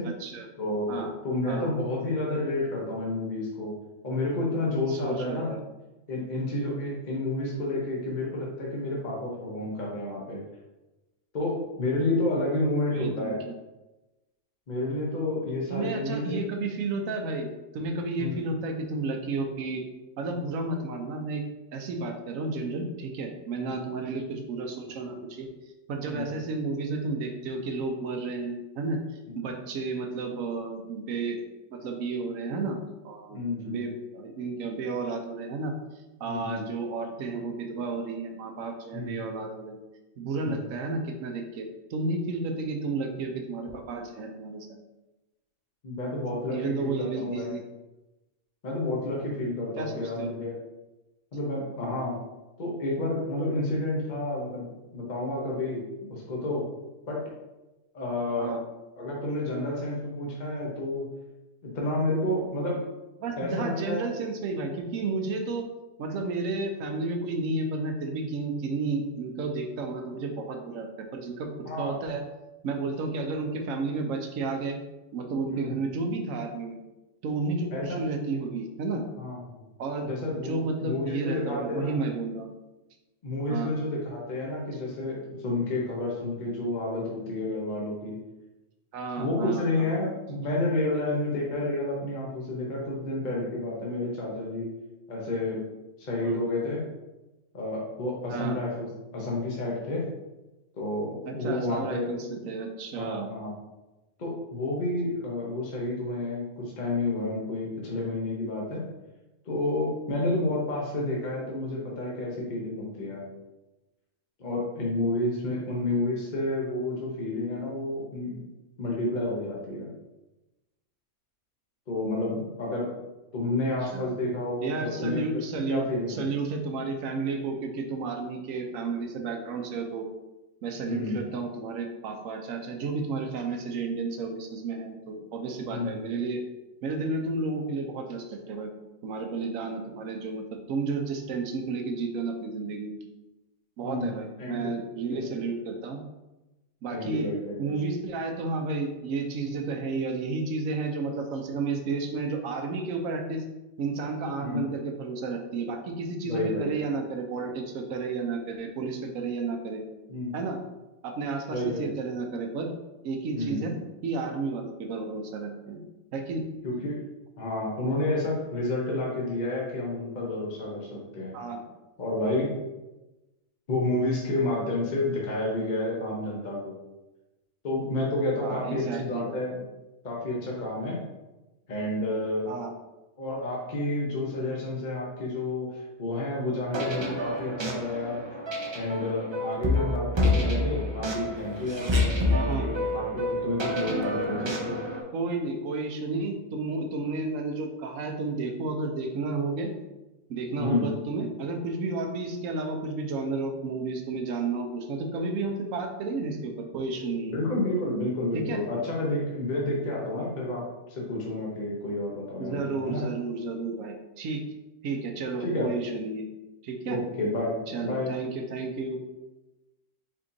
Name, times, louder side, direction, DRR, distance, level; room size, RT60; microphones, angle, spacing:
voice 1, 0.0-0.5 0.9-1.1 1.5-1.7 4.9-5.6 12.9-13.5 15.7-17.5 17.7-19.8 20.2-21.4 21.7-25.5 25.9-29.0 29.3-31.4 31.7-32.8 33.0-35.7 36.2-39.8 40.2-44.7 46.5-47.6 49.8-50.3 58.4-58.6 63.2-65.7 66.0-71.5 71.8-72.2 72.6-74.8 75.1-76.8 77.2-79.0 79.8-80.1 80.3-82.5 83.5-83.7 88.9-89.9 96.2-96.4 98.3-98.6 101.2-103.3 123.9-124.1 124.6-130.1 130.6-136.4 136.8-138.7 139.0-143.0 143.8-146.0 146.8-147.3 147.6-153.4 153.8-159.8 160.3-160.6 161.0-162.7 163.0-163.8 164.0-165.8 166.1-166.4 171.3-171.6 178.4-179.2 182.5-182.7 192.3-192.7 195.1-199.7 200.3-207.4 208.3-208.6 212.4-214.4 214.8-216.3 216.6-217.0 217.7-219.0, right 3 dB, 80° right, 3 dB, 1.0 m, -32 dB
voice 2, 0.6-3.7 4.0-5.5 6.1-10.4 11.3-13.4 14.7-16.4 18.2-18.4 23.6-23.7 26.1-26.3 29.3-29.4 33.3-33.8 36.2-36.6 38.9-39.3 40.4-40.6 45.8-47.6 48.6-50.6 51.3-52.2 52.6-56.7 57.1-57.2 57.9-58.6 59.0-61.1 61.6-62.8 63.3-64.1 71.6-71.9 75.5-75.8 77.7-78.0 79.2-79.6 80.0-82.0 83.2-88.2 89.2-94.7 95.1-95.6 96.0-96.8 97.5-98.9 99.1-100.0 100.7-102.0 103.0-103.5 104.2-108.8 109.5-113.2 114.4-118.4 118.8-119.9 121.9-122.9 123.3-125.4 125.7-126.3 130.8-131.2 135.7-135.9 143.8-144.1 144.4-144.7 145.1-145.4 146.9-147.8 154.4-154.6 156.2-156.7 160.1-160.3 161.5-161.9 163.3-163.6 166.6-167.0 167.4-171.4 172.0-172.5 173.7-176.8 177.6-179.6 180.0-181.0 181.7-182.5 183.2-188.2 188.7-194.8 200.6-200.9 207.3-213.0 215.4-215.7 216.9-218.1, left 2 dB, 40° left, -3 dB, 0.8 m, -30 dB
sound 1, 186.7-195.0, left 1 dB, 50° right, 0.3 m, -28 dB
4.4 x 3.6 x 2.6 m, 1.0 s
omnidirectional pair, 1.4 m